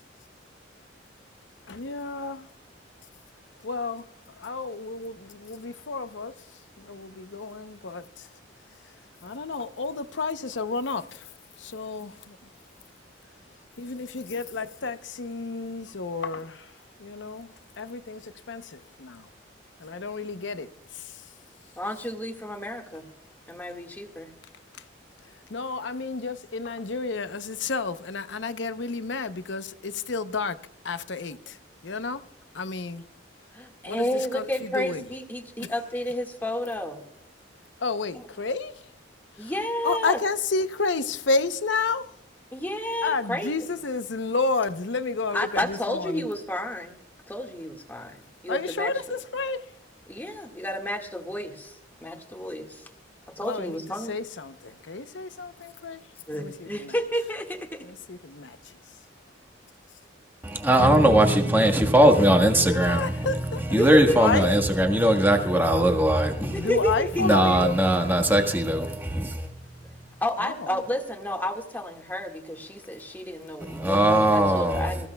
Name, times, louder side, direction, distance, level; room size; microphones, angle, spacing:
voice 1, 1.7-2.4 3.6-4.1 4.4-6.3 6.8-8.3 9.2-11.2 11.6-12.4 13.8-16.7 17.0-17.5 17.8-19.3 19.8-20.7 25.5-30.6 30.8-31.6 31.8-32.2 32.5-33.0 33.9-35.0 37.8-38.7 39.4-39.5 39.8-42.1 43.0-46.2 48.5-49.6 53.4-53.8 54.1-56.0 56.3-56.9 57.9-58.6 62.6-63.6 64.2-64.5 66.5-67.7 70.4-70.8, left 4 dB, 70° left, 0.8 m, -31 dB
voice 2, 21.8-23.1 23.5-24.3 33.5-37.0 38.1-38.3 39.4-40.2 42.5-43.6 45.3-47.0 47.3-48.9 50.1-52.9 53.3-54.2 56.3-57.9 63.8-64.2 66.5-67.3 69.8-69.9 70.2-75.1, left 1 dB, 10° left, 1.8 m, -31 dB
voice 3, 60.4-66.6 67.2-69.5 73.6-74.9, right 1 dB, 10° right, 1.5 m, -20 dB
Guitar, 60.8-70.1, right 1 dB, 65° right, 5.0 m, -33 dB
26.5 x 15.5 x 2.3 m
head